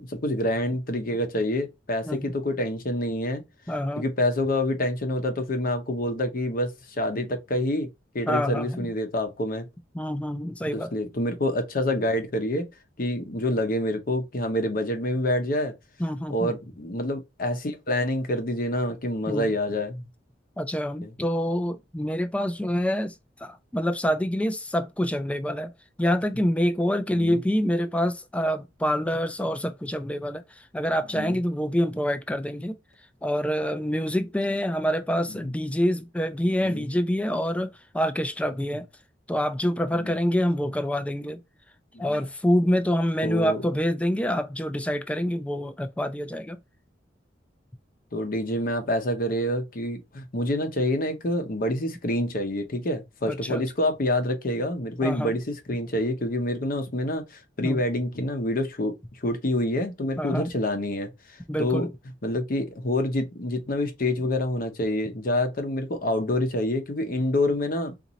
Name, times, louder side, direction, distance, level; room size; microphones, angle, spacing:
voice 1, 0.0-3.4 4.0-7.9 8.1-9.7 10.7-12.7 13.0-15.7 16.3-20.1 21.0-21.1 27.1-27.4 31.1-31.4 35.3-35.5 36.6-36.9 39.9-40.2 41.9-42.2 43.2-43.6 48.1-61.1 61.6-61.9 62.2-67.9, left 1 dB, 50° left, 0.8 m, -27 dB
voice 2, 3.7-4.0 8.3-8.9 9.9-10.9 16.0-16.5 19.3-19.5 20.6-23.1 23.4-25.7 26.0-32.8 33.2-38.9 39.3-41.4 42.0-46.6 53.3-53.6 55.0-55.3 57.6-57.8 60.2-60.5 61.5-61.9, equal, 5° left, 0.4 m, -26 dB
4.0 x 2.6 x 2.7 m
head